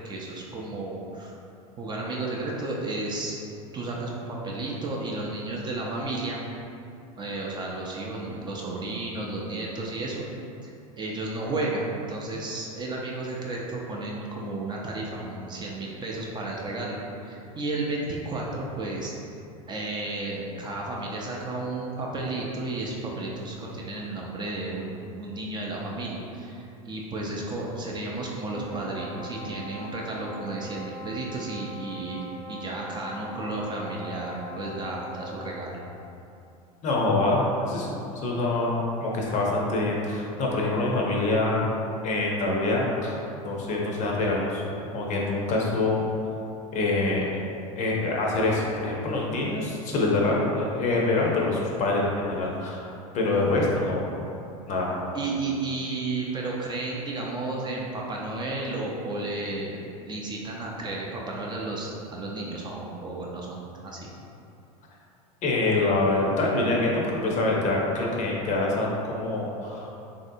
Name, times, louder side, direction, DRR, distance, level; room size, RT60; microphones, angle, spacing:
voice 1, 0.0-1.4 1.8-3.4 3.7-6.4 7.2-10.2 10.6-19.1 19.7-35.8 55.1-64.1, right 2 dB, 25° right, -3 dB, 0.5 m, -33 dB
sound 1, 28.3-35.7, equal, 90° left, 0.7 m, -41 dB
voice 2, 36.8-41.6 42.0-44.6 44.9-46.1 46.7-47.3 47.8-52.8 53.1-54.1 54.7-54.9 65.4-69.9, left 2 dB, 40° left, -2 dB, 0.6 m, -25 dB
3.2 x 2.7 x 2.6 m, 2.6 s
hypercardioid pair, 95°, 19 cm